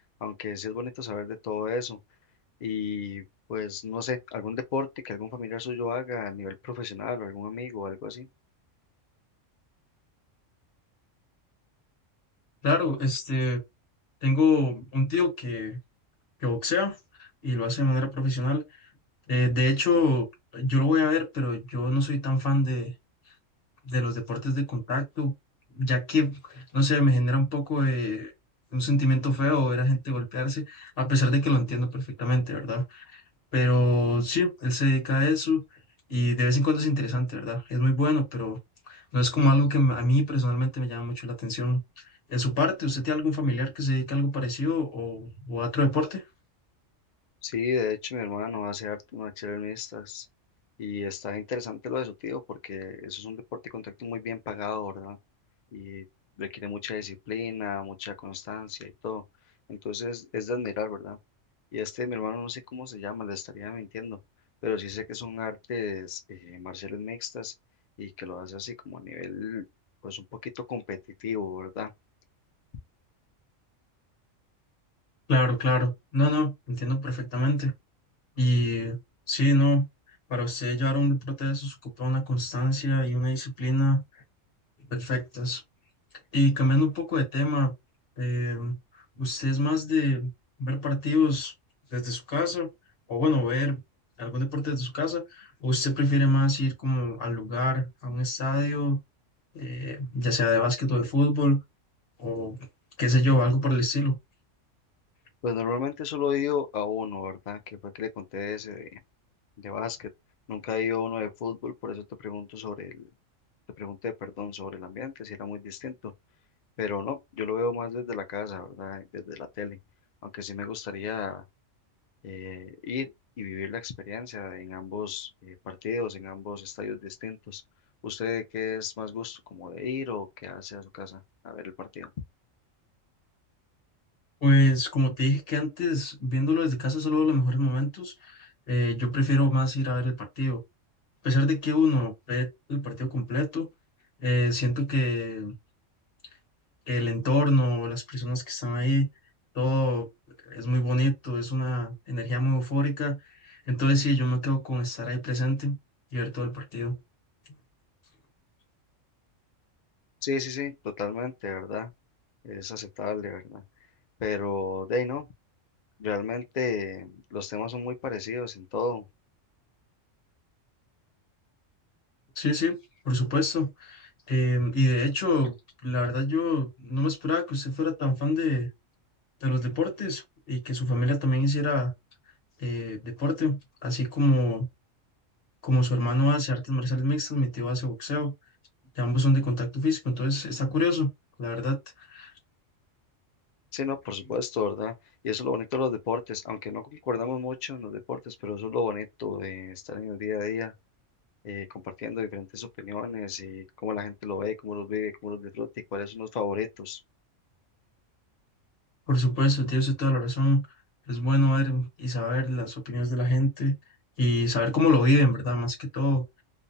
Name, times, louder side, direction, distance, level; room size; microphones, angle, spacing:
voice 1, 0.2-2.0 2.6-3.2 3.5-8.3 47.4-50.3 50.8-55.2 55.7-56.0 56.4-59.2 59.7-61.2 61.7-64.2 64.6-67.5 68.0-69.6 70.0-71.9 105.4-109.0 109.6-110.1 110.5-113.1 113.8-116.1 116.8-119.8 120.2-121.4 122.2-123.1 123.4-127.6 128.0-131.2 131.4-132.1 160.2-161.9 162.4-163.6 164.2-165.3 166.0-169.0 193.7-194.9 195.2-200.7 201.4-201.7 202.0-207.0, left 6 dB, 90° left, 0.3 m, -33 dB
voice 2, 12.6-13.6 14.2-15.8 16.4-18.6 19.3-20.2 20.5-22.9 23.8-25.3 25.7-28.3 28.7-33.2 33.5-35.6 36.1-38.6 38.9-41.8 42.3-46.2 75.3-77.7 78.4-79.0 79.3-79.9 80.3-84.0 84.9-85.6 86.3-87.7 88.2-88.8 89.2-90.3 90.6-91.5 91.9-92.7 93.1-93.8 94.2-99.0 99.5-101.6 102.2-102.6 103.0-104.2 134.4-140.6 141.2-143.7 144.2-145.5 146.9-149.1 149.5-150.1 150.5-153.2 153.4-155.8 156.1-157.0 172.4-172.8 173.0-175.6 175.8-178.7 179.4-180.2 180.5-181.9 182.6-184.7 185.6-188.3 189.0-191.1 191.4-191.8 192.1-192.3 209.1-210.6 211.1-213.7 214.2-216.2, left 1 dB, 50° left, 1.1 m, -25 dB
2.5 x 2.1 x 2.6 m
omnidirectional pair, 1.3 m